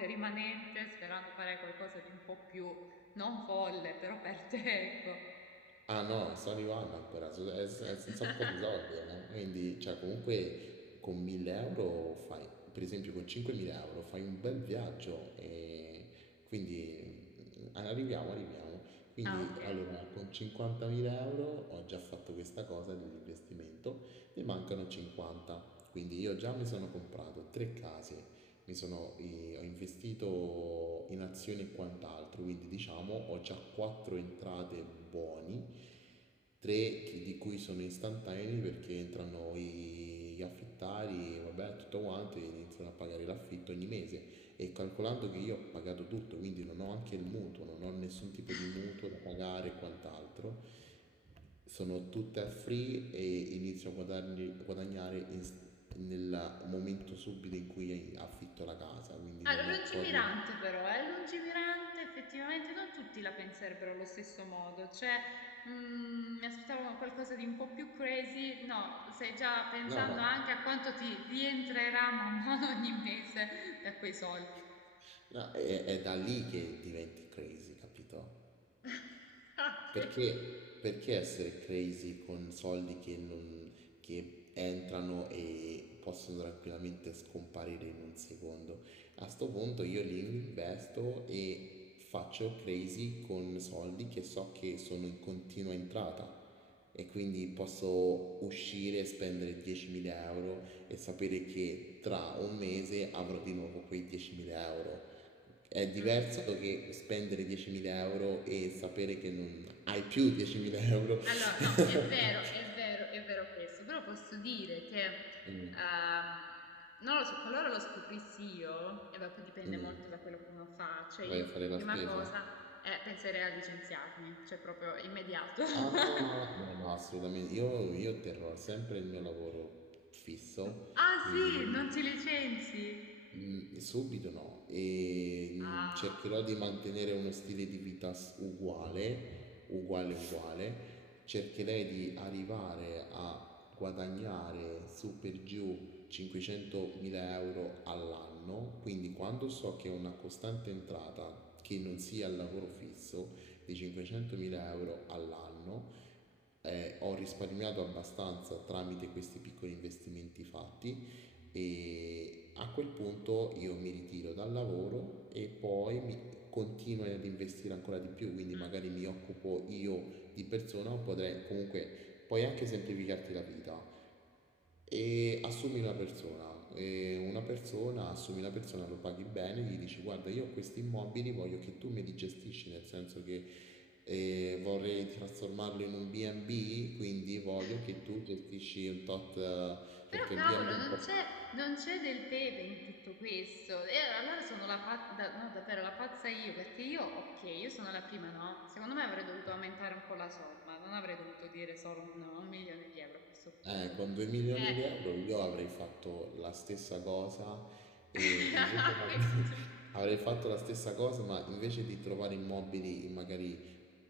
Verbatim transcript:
rimanente, sperando di fare qualcosa di un po' più non folle, però per te, ecco. Ah no, Sony One ancora, su- è, è senza un po' di soldi, no? Quindi, cioè, comunque con mille euro fai, per esempio con cinquemila euro fai un bel viaggio e quindi mm, arriviamo, arriviamo. Ah, Quindi, ok. allora, con cinquantamila euro ho già fatto questa cosa dell'investimento, ne mancano cinquanta. Quindi io già mi sono comprato tre case, mi sono, eh, ho investito in azioni e quant'altro, quindi diciamo ho già quattro entrate buoni, tre che- di cui sono istantanei perché entrano i- gli affittari, vabbè, tutto quanto, e iniziano a pagare l'affitto ogni mese. E calcolando che io ho pagato tutto, quindi non ho anche il mutuo, non ho nessun tipo di mutuo da pagare e quant'altro, sono tutte a free e inizio a guadagni- guadagnare in- nel momento subito in cui affitto la casa, quindi Ah, non mi accorgo. lungimirante però, è lungimirante, effettivamente non tutti la penserebbero allo stesso modo, cioè mm, mi aspettavo qualcosa di un po' più crazy, no, stai già No, pensando no. anche a quanto ti rientrerà man mano ogni mese da quei soldi. No, è, è da lì che diventi crazy, capito? Ok. Perché, perché essere crazy con soldi che, non, che entrano e possono tranquillamente scomparire in un secondo? A sto punto io li investo e faccio crazy con soldi che so che sono in continua entrata e quindi posso uscire e spendere diecimila euro e sapere che tra un mese avrò di nuovo quei diecimila euro. È diverso Mm. che spendere diecimila euro e sapere che non hai più diecimila euro. Allora, no, è vero, è vero, è vero questo, però posso dire che, Mm, ehm, non lo so, qualora lo scoprissi io, e dopo dipende molto da mm. quello che uno fa, cioè Vai a io fare la prima spesa? cosa eh, penserei a licenziarmi, cioè proprio immediato. Ah, no, no, assolutamente. Io, io terrò sempre il mio lavoro fisso, Ah quindi sì, non ti non, licenzi? mm, subito no. E mm, cercherò di Ah, mantenere uno stile di vita s- uguale, uguale, uguale. Cercherei di arrivare a guadagnare su per giù cinquecentomila euro all'anno, quindi quando so che ho una costante entrata che non sia il lavoro fisso di cinquecentomila euro all'anno, eh, ho risparmiato abbastanza tramite questi piccoli investimenti fatti e a quel punto io mi ritiro dal lavoro e poi mi continuo ad investire ancora di più, quindi mm, magari mi occupo io di persona o potrei comunque puoi anche semplificarti la vita e assumi una persona, e una persona, assumi una persona, lo paghi bene, gli dici guarda io ho questi immobili, voglio che tu me li gestisci, nel senso che eh, vorrei trasformarlo in un B and B, quindi voglio che tu gestisci un tot, eh, però perché il cavolo, B and B non costa... c'è non c'è del pepe in tutto questo. E allora sono la pazza, no, davvero la pazza io, perché io, ok, io sono la prima, no? Secondo me avrei dovuto aumentare un po' la somma, non avrei dovuto dire solo un, un milione di euro a questo Eh, punto. con due milioni di euro Eh, io avrei fatto la stessa cosa e invece magari avrei fatto la stessa cosa, ma invece di trovare immobili in magari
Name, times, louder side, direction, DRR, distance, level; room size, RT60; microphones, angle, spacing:
voice 1, 0.0-2.8 3.2-5.2 8.1-8.5 19.2-19.8 48.5-48.7 59.4-74.6 78.8-79.2 79.6-80.1 106.0-106.1 111.3-115.2 115.7-116.5 117.0-121.5 121.8-122.4 122.8-126.2 130.6-133.0 135.6-136.2 168.5-168.7 187.6-187.8 190.1-192.8 193.0-203.4 203.9-204.0 204.5-204.7 208.1-209.6, left 5 dB, 50° left, 7 dB, 0.5 m, -39 dB
voice 2, 5.9-10.8 11.0-25.7 25.9-36.2 36.6-51.0 51.4-60.2 69.9-70.2 75.0-78.3 79.9-80.4 80.8-91.7 92.0-96.3 96.9-112.6 115.5-115.8 119.6-120.0 121.2-122.3 125.7-129.8 130.1-130.9 131.3-131.8 133.3-156.2 156.6-166.3 166.5-174.1 174.9-190.8 203.6-209.7 209.9-213.9, right 3 dB, 35° right, 9 dB, 0.4 m, -41 dB
8.9 x 5.2 x 7.6 m, 2.5 s
head